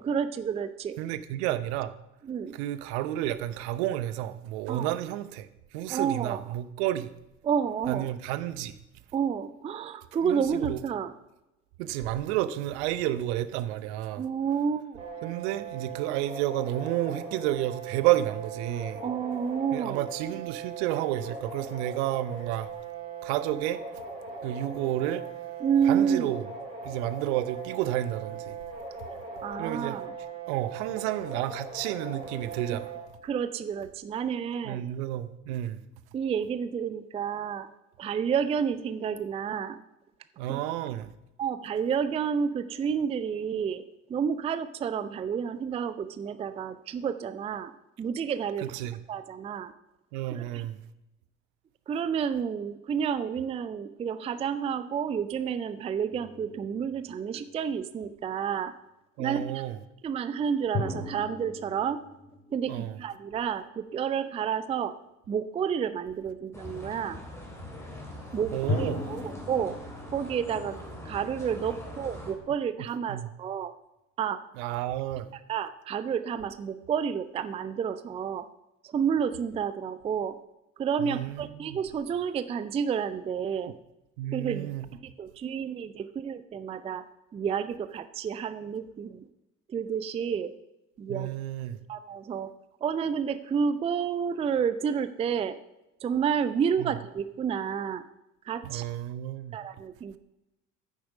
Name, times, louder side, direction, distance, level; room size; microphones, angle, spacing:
voice 1, 0.0-1.0 2.2-2.5 4.7-4.9 5.9-6.4 7.4-8.1 9.1-11.1 14.2-15.1 19.0-20.1 25.6-26.3 29.4-30.1 32.7-32.8 33.2-34.9 36.1-37.7 38.0-39.8 40.5-40.6 41.4-43.8 44.1-47.7 48.0-48.7 49.1-49.7 50.4-50.7 51.9-58.7 59.2-59.6 60.0-62.0 62.5-64.9 65.3-67.2 68.3-69.8 70.1-70.8 71.0-73.7 74.2-74.4 75.5-78.5 78.8-80.4 80.8-83.8 84.3-87.1 87.3-89.3 89.7-90.5 91.0-91.3 91.9-92.5 92.8-95.6 96.0-98.0 98.5-98.8 99.5-100.2, right 7 dB, 15° right, 0.4 m, -30 dB
voice 2, 1.0-1.9 2.5-7.1 7.9-8.8 10.2-10.8 11.8-14.3 15.2-19.0 19.7-22.7 23.2-23.8 24.4-25.3 25.8-26.4 26.8-28.6 29.6-30.0 30.5-32.9 34.6-35.8 40.4-41.1 48.6-49.0 50.1-50.9 59.2-59.8 62.7-63.0 68.5-69.0 73.1-73.3 74.6-75.3 81.0-81.8 84.2-84.9 91.1-91.8 96.8-96.9 98.6-99.6, right 13 dB, 60° right, 0.7 m, -31 dB
sound 1, 15.0-33.0, right 5 dB, 80° right, 2.3 m, -40 dB
sound 2, 56.1-57.8 60.7-63.4 68.7-71.7, left 2 dB, 40° left, 2.5 m, -37 dB
sound 3, 66.5-72.3, left 1 dB, 5° left, 3.4 m, -42 dB
9.4 x 7.3 x 4.9 m
figure-of-eight pair, 60°, 39 cm